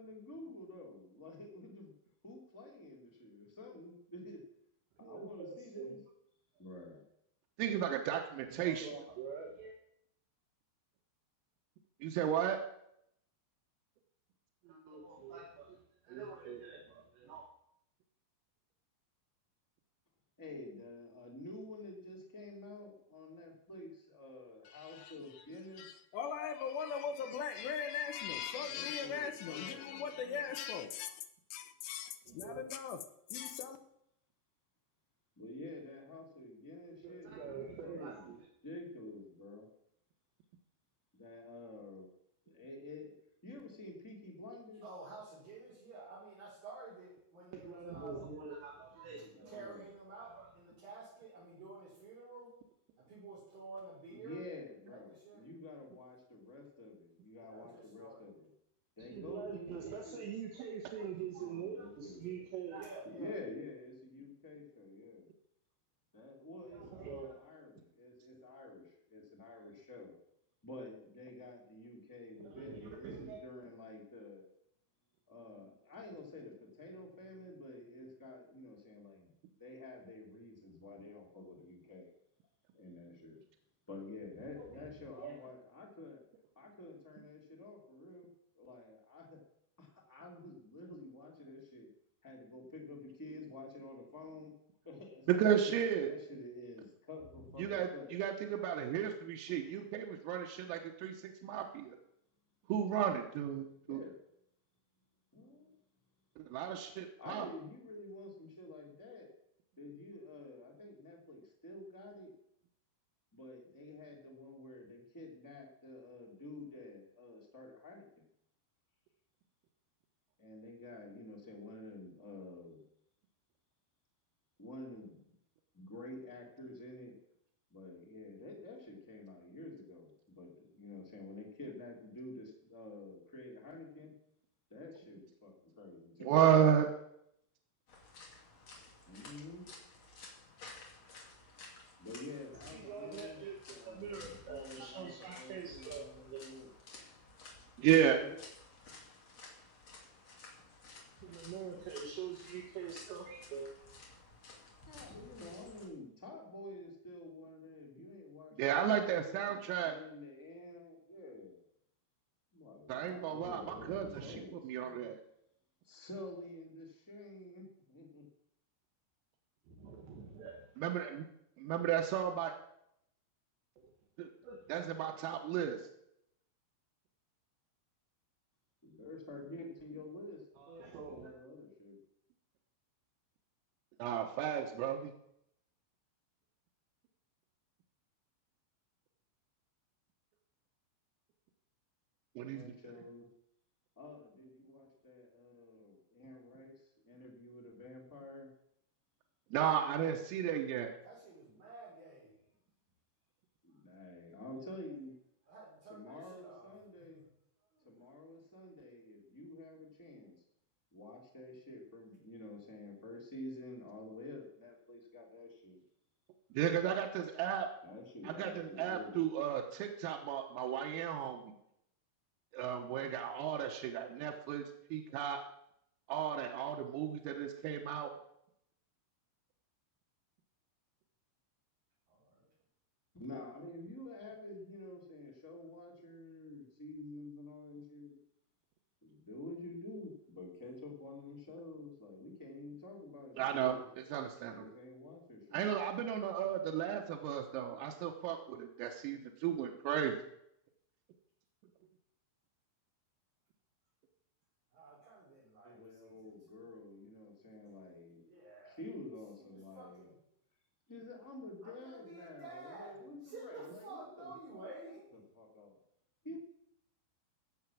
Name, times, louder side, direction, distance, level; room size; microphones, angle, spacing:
voice 1, 0.0-1.9 2.2-4.4 5.0-6.0 6.6-7.0 20.4-26.0 28.5-30.5 35.3-38.3 38.6-39.7 41.1-42.1 42.4-43.1 43.4-44.8 49.1-49.9 54.1-58.5 58.9-60.3 60.9-62.2 63.0-65.3 66.1-70.1 70.6-74.4 75.3-79.3 79.6-82.1 82.7-83.4 83.9-86.2 86.5-88.3 88.5-89.4 89.8-91.9 92.2-94.5 94.8-95.6 96.0-98.1 99.5-99.8 103.9-104.1 105.3-105.7 106.9-109.3 109.8-112.3 113.3-118.3 120.4-122.8 124.6-125.3 125.7-127.2 127.7-134.1 134.7-136.3 139.0-139.6 142.0-143.4 143.7-146.7 148.0-148.4 154.8-161.6 162.5-165.1 165.8-168.2 178.8-180.4 180.9-182.0 192.5-193.3 193.9-198.5 203.6-205.1 205.9-207.2 207.8-210.3 210.9-215.8 217.8-219.2 233.1-238.2 239.0-243.9 244.4-245.7 255.6-258.2 258.6-260.1 260.9-265.0 265.3-265.7 266.2-266.4, left 2 dB, 5° left, 1.6 m, -50 dB
voice 2, 5.0-6.0 8.4-9.8 14.6-17.5 32.3-32.7 37.0-38.5 47.5-49.6 50.2-50.5 59.1-62.9 66.6-67.4 72.4-73.4 84.4-84.8 85.2-85.4 142.6-143.6 143.8-146.5 151.2-153.7 163.4-164.4 169.7-171.2 173.8-173.9 174.4-174.7 180.6-181.3, right 6 dB, 70° right, 3.1 m, -46 dB
voice 3, 7.6-8.9 12.0-12.6 95.3-96.1 97.6-102.0 102.7-104.0 106.4-107.5 136.2-136.9 147.8-148.2 158.6-159.9 162.9-164.4 164.6-165.2 170.8-171.3 171.6-172.5 174.2-174.3 174.7-175.8 184.0-185.1 192.4-192.7 199.5-200.9 216.5-217.7 218.3-221.5 222.5-225.4 226.1-228.1 243.4-243.8 244.1-244.7 245.5-250.2, right 9 dB, 90° right, 3.8 m, -33 dB
voice 4, 24.7-25.4 25.8-31.2 31.5-33.0 33.3-33.8, left 7 dB, 70° left, 2.8 m, -40 dB
voice 5, 44.8-48.2 49.5-52.6 53.0-54.4 54.9-55.4 57.4-58.4 62.7-63.4 201.0-202.5 205.5-206.7 207.1-207.2 207.7-208.1 232.1-232.5 254.7-256.7 258.2-258.8 259.3-260.1 261.6-265.2, right 3 dB, 45° right, 6.4 m, -52 dB
sound 1, 137.9-155.9, left 3 dB, 40° left, 3.0 m, -55 dB
17.0 x 7.0 x 7.2 m
omnidirectional pair, 5.8 m